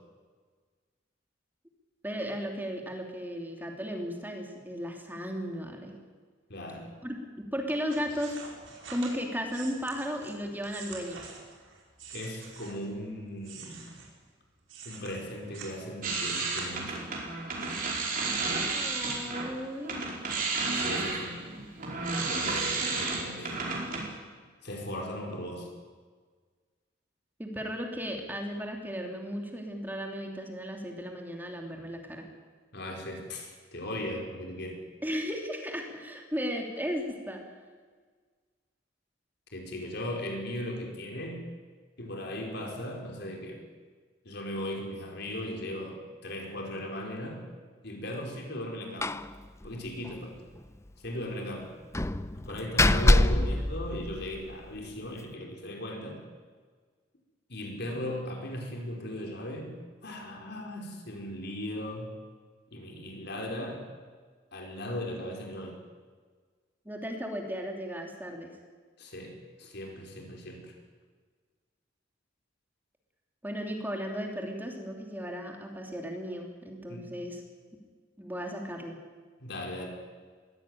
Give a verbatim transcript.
Pero a lo que, a lo que el gato le gusta es, es la sangre. ¿Por, por qué los gatos como que cazan un pájaro y lo llevan al dueño? Es como un, un presente que hacen. Se esfuerzan por vos. Mi perro lo que hace para quererme mucho es entrar a mi habitación a las seis de la mañana a lamberme la cara. Ah, sí. Te odia porque te quiere. Me detesta. Que chico, yo, el mío lo que tiene, y por ahí pasa, pasa de que yo me voy con mis amigos y llego tres, cuatro de la mañana y el perro siempre duerme en la cama. Porque es chiquito, ¿no? Siempre duerme en la cama. Por ahí está durmiendo y yo llegué tardísimo y no quiero que se dé cuenta. Y el perro apenas siente un ruido de llave, hace un lío y me ladra al lado de la cabeza de mi novia. No te alcahuetea las llegadas tardes. Sí, siempre, siempre, siempre. Bueno, Nico, hablando de perritos, tengo que llevar a, a pasear al mío, entonces voy a sacarlo. Dale, dale.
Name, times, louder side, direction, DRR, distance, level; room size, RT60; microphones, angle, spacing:
voice 1, 2.0-5.9 7.0-8.4 8.9-11.2 18.7-20.0 27.4-32.3 35.0-37.4 66.8-68.5 73.4-77.4 78.2-79.0, equal, 10° right, 2 dB, 2.9 m, -35 dB
voice 2, 6.5-6.9 12.1-14.0 14.8-17.0 20.7-21.4 22.3-23.8 24.6-25.7 32.7-34.8 39.5-41.5 42.0-43.7 44.2-47.5 47.8-49.2 49.6-50.4 51.0-51.7 52.3-56.2 57.5-62.1 62.7-63.9 64.5-65.8 69.0-70.8 76.9-77.2 79.4-79.9, left 1 dB, 60° left, 1 dB, 4.8 m, -38 dB
sound 1, 7.7-13.0 13.4-15.8 16.2-17.2 17.6-18.6 19.0-19.1, right 5 dB, 85° right, 5.2 m, -46 dB
sound 2, 16.0-19.5 19.8-24.1, right 3 dB, 50° right, 5.1 m, -32 dB
Slam, 49.0-49.3 49.6-49.7 50.0-50.2 51.9-54.5, left 1 dB, 15° left, 0.6 m, -25 dB
22.0 x 16.0 x 9.3 m, 1.5 s
head